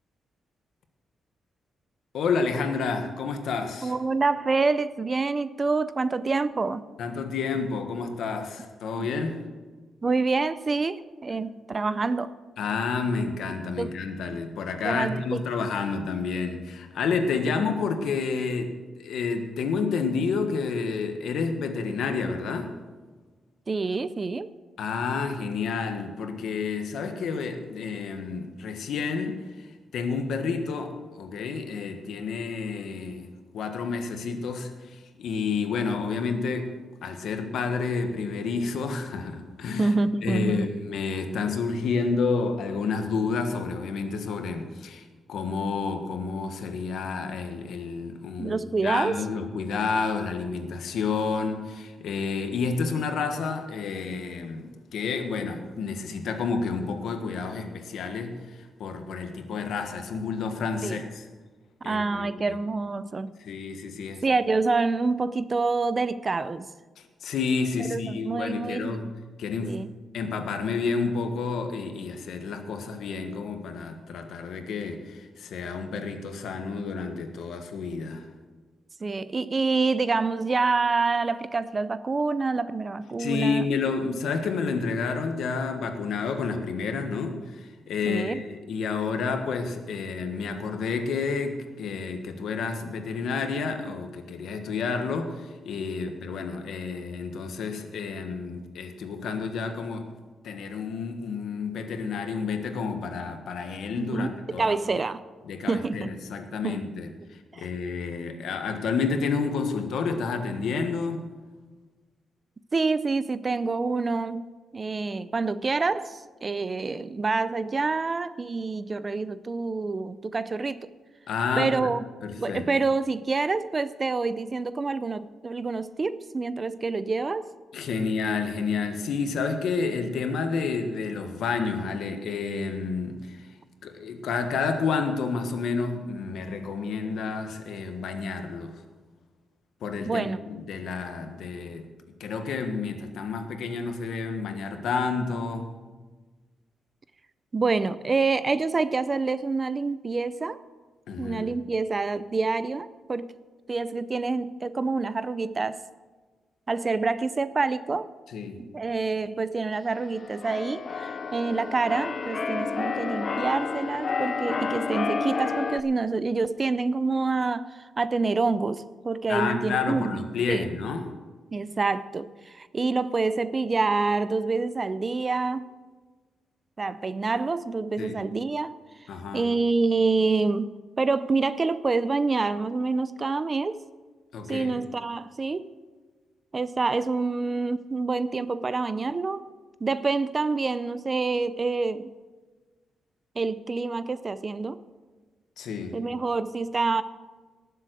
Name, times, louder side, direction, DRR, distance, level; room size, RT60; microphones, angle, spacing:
voice 1, 2.1-3.9 7.0-9.4 12.6-22.7 24.8-29.4 29.9-36.7 37.0-39.9 40.2-61.3 61.8-62.6 63.4-64.2 67.2-69.0 69.4-69.8 70.1-78.2 83.2-100.1 100.4-104.7 105.4-107.1 107.6-111.2 121.3-121.9 122.2-122.7 127.7-133.5 133.8-138.7 139.8-141.8 142.2-145.7 151.1-151.5 158.3-158.6 169.3-171.0 178.0-178.2 179.1-179.5 184.3-184.8 195.6-196.0, left 5 dB, 80° left, 6 dB, 1.5 m, -30 dB
voice 2, 3.8-6.8 9.0-9.1 10.0-12.3 13.8-13.9 14.8-15.4 23.7-24.5 39.8-40.7 48.4-49.2 60.8-61.0 61.8-63.3 64.2-66.7 67.8-69.1 69.6-69.9 79.0-83.7 88.1-88.4 104.0-104.3 104.6-105.2 105.7-106.1 106.6-106.9 107.5-107.7 112.7-114.4 114.7-120.9 121.6-122.0 122.4-127.5 140.1-140.4 147.5-150.6 151.2-153.3 153.7-155.8 156.7-158.1 158.6-170.7 171.5-175.7 176.8-178.8 179.3-183.8 184.5-185.7 186.5-189.5 189.8-192.1 193.4-194.8 195.9-197.0, right 4 dB, 25° right, 15 dB, 0.4 m, -27 dB
Keyboard (musical), 159.9-165.8, left 5 dB, 35° left, 0.5 m, -30 dB
19.0 x 7.6 x 6.3 m, 1.4 s
wide cardioid pair, 165°, 0 cm